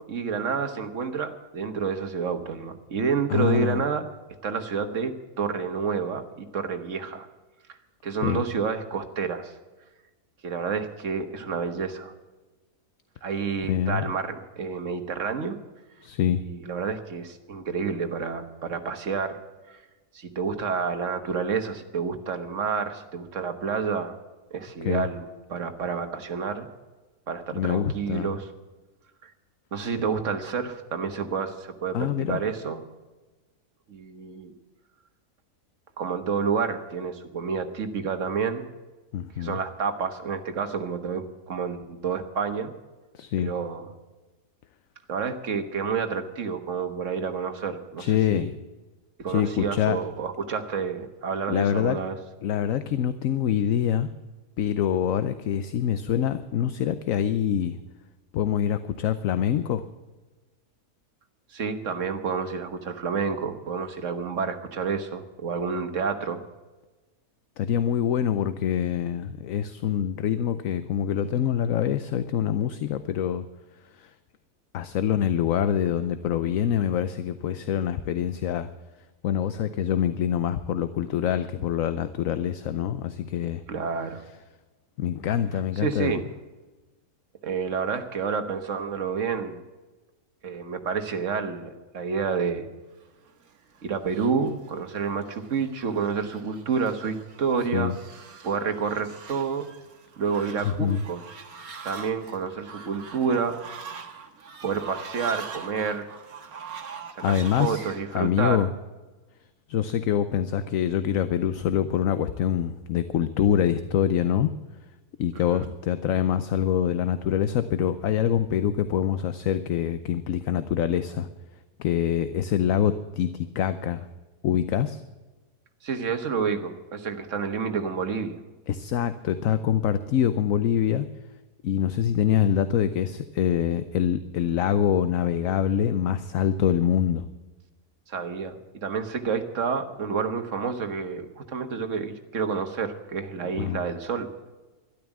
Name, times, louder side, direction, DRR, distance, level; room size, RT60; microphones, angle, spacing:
voice 1, 0.1-4.1 4.4-7.3 8.0-9.5 10.4-12.1 13.2-15.6 16.3-19.4 19.7-19.8 20.1-24.1 24.5-26.7 27.3-28.5 29.2-29.3 29.7-32.8 33.9-34.5 36.0-38.6 39.4-42.7 43.4-43.9 45.1-48.5 49.2-52.1 61.5-66.4 83.7-84.2 85.8-86.2 87.4-89.6 90.4-92.7 93.8-98.0 98.4-99.7 100.2-101.2 101.8-103.6 104.6-106.1 107.1-108.7 115.5-115.7 125.8-128.4 138.1-144.3, right 6 dB, 55° right, 7 dB, 1.6 m, -29 dB
voice 2, 3.3-3.8 8.2-8.4 13.7-14.1 16.0-16.4 24.8-25.1 27.5-28.3 31.9-32.4 39.1-39.6 43.1-43.5 48.0-48.5 49.3-50.0 51.5-52.0 52.4-54.1 54.6-57.8 58.3-59.8 67.6-73.4 74.0-74.1 74.7-78.7 79.2-83.6 85.0-86.1 97.7-97.9 100.6-101.0 107.2-107.9 108.1-108.7 109.7-114.5 115.2-121.3 121.8-124.1 124.4-125.0 128.7-131.1 131.6-137.3 143.4-143.8, left 9 dB, 65° left, 12 dB, 1.0 m, -25 dB
Fowl, 93.2-108.1, right 6 dB, 70° right, 1.8 m, -43 dB
12.5 x 12.0 x 7.3 m, 1.2 s
omnidirectional pair, 1.6 m